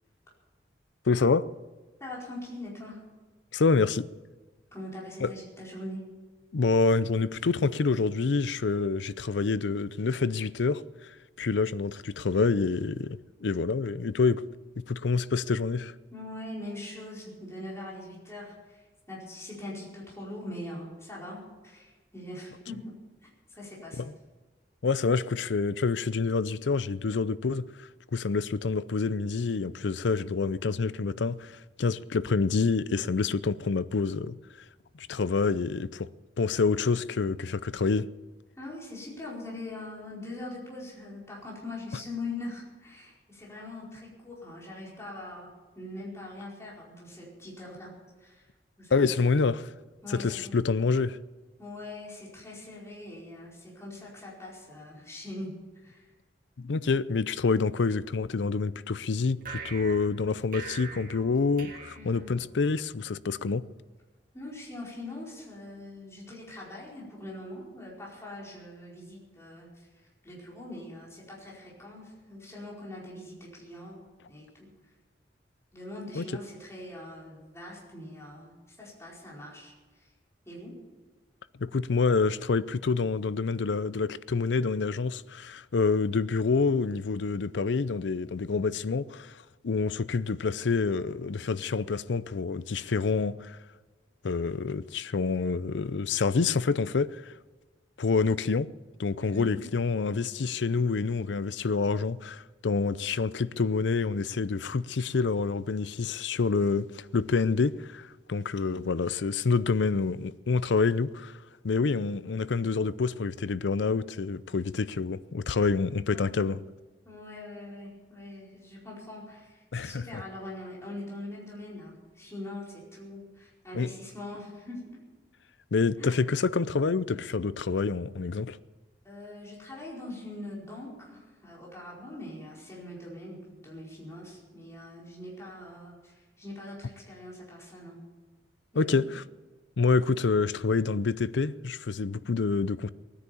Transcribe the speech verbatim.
Oui, ça va? Ça va tranquille, et toi? Ça va, merci. Comment t'as passé ta, Ouais. ta journée? Bon, une journée plutôt tranquille aujourd'hui. Je- J'ai travaillé de, de neuf à dix-huit heures. Puis là, je viens de rentrer du travail et, et voilà. Et, et toi, écoute, écoute, comment s'est passée ta journée? Ouais, même chose, de neuf heures à dix-huit heures. C'était un petit, c'était un petit peu trop lourd, mais euh, ça va. Et, ça s'est Ouais, passé. ouais, ça va. Écoute, je fais, tu vois, vu que je fais du neuf heures à dix-huit heures, j'ai deux heures de pause. Du coup, ça me laisse le temps de me reposer le midi. Et en plus de ça, j'ai le droit à mes quinze minutes le matin, quinze minutes l'après-midi. Et ça me laisse le temps de prendre ma pause euh, du travail et, pour penser à autre chose que, que faire que travailler. Ah oui, c'est super, vous avez euh, deux heures de pause. Euh, Par contre, moi, j'ai seulement une heure. Et c'est vraiment très court, hein. J'arrive pas à, même pas à rien faire dans cette petite heure-là. Vous Ah oui, savez, seulement une heure. Ça te laisse juste le ouais, temps de manger. ouais, c'est très serré et euh, c'est comme ça que ça passe euh, chez nous. Ok, mais tu travailles dans quoi exactement? Tu es dans un domaine plutôt physique, plutôt euh, dans l'informatique, en bureau, en open space, ou ça se passe comment? Non, je suis en finance, euh, je télétravaille pour le moment. Euh, parfois, je visite euh, le bureau, mais euh, c'est pas très fréquent. Seulement qu'on a des visites de clients et tout. Le monde de Ok. finance, c'est très euh, vaste, mais euh, ça se passe, ça marche. Et vous? Écoute, moi, euh, je travaille plutôt dans, dans le domaine de la, de la crypto-monnaie, dans une agence euh, de bureau au niveau de, de Paris, dans des, dans des grands bâtiments, où on s'occupe de placer, euh, de faire différents placements pour différents, euh, différents euh, services, en fait, on fait. Pour euh, nos clients. Donc, en gros, les Mhm. clients investissent chez nous et nous, on réinvestit leur argent dans différentes crypto-monnaies. On essaie de fructifier leurs leurs bénéfices sur le, le P N B. Donc, euh, voilà, c'est c'est notre domaine où on, où on travaille, nous. Mais oui, on, on a quand même deux heures de pause pour éviter les burn-out et pour éviter qu'au au travail, on, on pète un câble. Ouais, ouais, ouais, ouais, je comprends. C'est super. Alors, on est, on est dans le même domaine, hein. Finance et tout, On- investissement. Mais t'as fait que ça comme travail ou t'as pu faire d'autres travails en, en exemple? Euh, je travaillais dans une banque euh, auparavant, mais euh, c'est le même domaine, domaine finance. Mais euh, je n'ai pas, euh, je n'ai pas d'autre expérience à part ça, non. Et Ok. vous? Moi, écoute, euh, je travaillais dans le B T P. Je faisais beaucoup de, de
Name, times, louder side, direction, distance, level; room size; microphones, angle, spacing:
voice 1, 1.1-1.5 3.5-4.1 5.2-5.3 6.5-10.8 11.4-14.4 14.8-15.9 24.0-24.1 24.8-34.4 35.0-36.1 36.4-38.1 48.9-49.7 50.1-51.2 56.6-63.6 76.2-76.3 81.6-89.4 89.6-93.6 94.2-97.3 98.0-98.7 99.0-111.3 111.6-116.6 119.7-120.2 123.7-123.9 125.7-128.6 138.8-139.2 139.8-142.9, left 4 dB, 85° left, 0.5 m, -27 dB
voice 2, 2.0-3.0 4.7-6.0 16.1-22.9 23.6-24.1 38.6-45.5 45.7-47.9 48.2-48.5 48.8-49.3 50.0-50.6 51.6-56.1 61.9-62.3 64.3-74.0 74.3-74.7 75.7-80.1 80.4-80.8 99.2-99.6 116.1-116.4 117.0-124.8 126.0-126.2 129.0-138.0 138.7-139.0, left 1 dB, 15° left, 4.8 m, -42 dB
sound 1, 59.4-62.8, right 4 dB, 55° right, 2.6 m, -43 dB
19.5 x 10.0 x 7.0 m
head